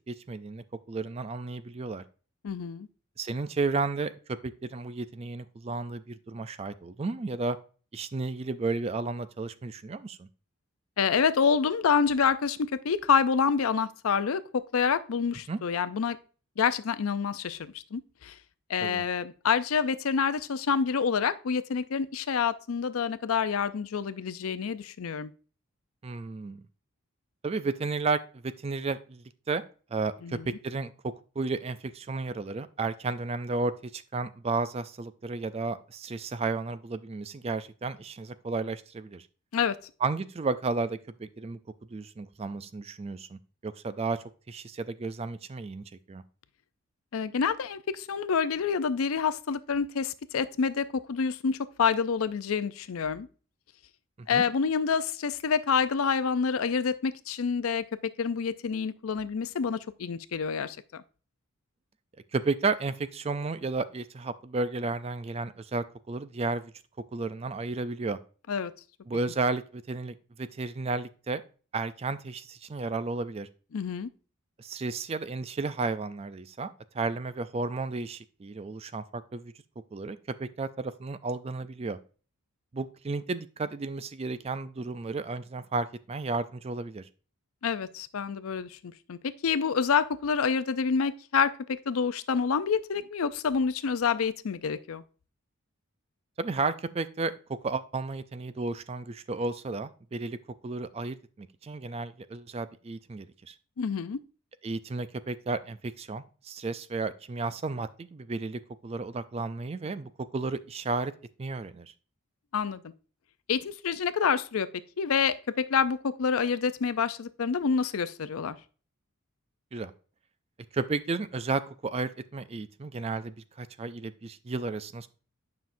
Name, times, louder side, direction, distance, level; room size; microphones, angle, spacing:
voice 1, 0.1-2.0 3.2-7.6 7.9-10.3 15.5-15.6 18.8-19.0 26.0-26.6 27.4-29.6 29.9-39.3 40.0-41.6 41.9-46.2 54.3-54.4 62.3-66.7 67.1-68.2 69.1-71.4 71.7-73.5 74.6-79.5 79.9-82.0 82.7-87.1 96.4-100.4 100.6-103.5 104.6-111.1 111.4-111.9 119.7-119.9 120.7-125.1, right 3 dB, 30° right, 0.4 m, -33 dB
voice 2, 2.4-2.9 11.0-16.2 16.6-18.4 18.7-25.3 30.2-30.6 39.5-39.8 47.1-53.3 54.3-61.0 68.5-68.7 73.7-74.1 87.6-95.0 103.8-104.2 112.5-112.8 113.5-114.7 115.0-118.6, left 6 dB, 80° left, 0.5 m, -27 dB
9.3 x 5.8 x 2.6 m
head